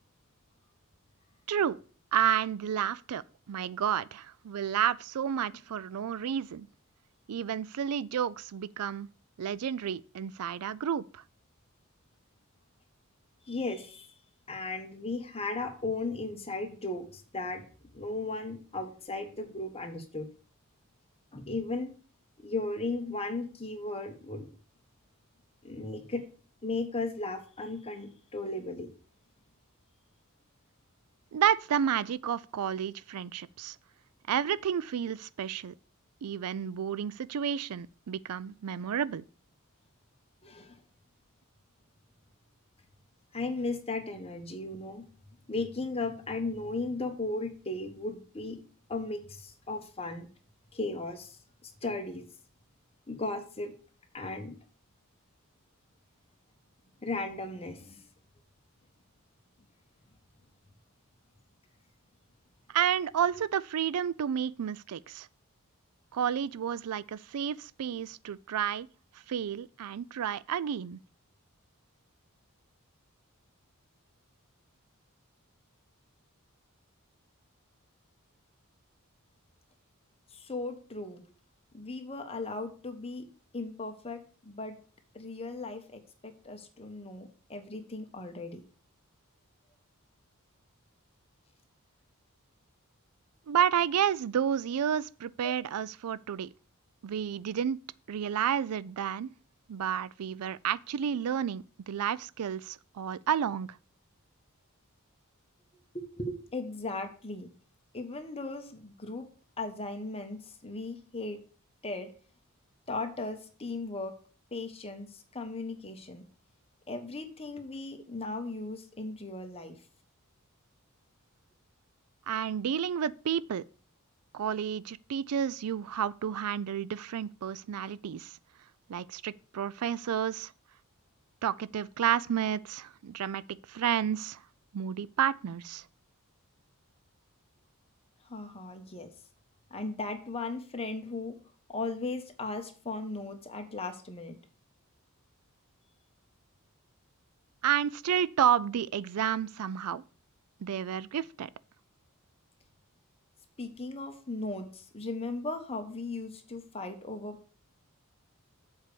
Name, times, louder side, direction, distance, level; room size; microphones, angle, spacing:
voice 1, 1.5-1.8 2.1-6.7 7.3-9.1 9.4-11.2 31.3-33.8 34.3-35.7 36.2-39.2 62.7-65.3 66.1-68.9 69.3-71.0 93.5-96.5 97.0-97.8 98.1-99.3 99.7-103.8 122.3-123.6 124.3-128.3 128.9-130.5 131.4-134.4 134.7-135.8 147.6-150.0 150.6-151.5, right 9 dB, 90° right, 0.4 m, -31 dB
voice 2, 13.5-14.1 14.5-17.6 17.9-20.3 21.3-21.9 22.4-24.5 25.6-26.2 26.6-28.9 40.4-40.8 43.3-45.0 45.5-48.6 48.9-50.3 50.7-52.2 53.1-53.7 54.1-54.5 57.0-58.0 80.3-81.2 81.7-83.2 83.5-84.8 85.1-88.6 95.4-95.5 105.9-107.5 107.9-109.2 109.6-111.4 111.8-112.1 112.9-114.1 114.5-116.2 116.9-119.8 138.3-139.1 139.7-141.4 141.7-144.4 153.6-157.5, left 2 dB, 25° left, 1.3 m, -36 dB
7.4 x 4.8 x 6.8 m
head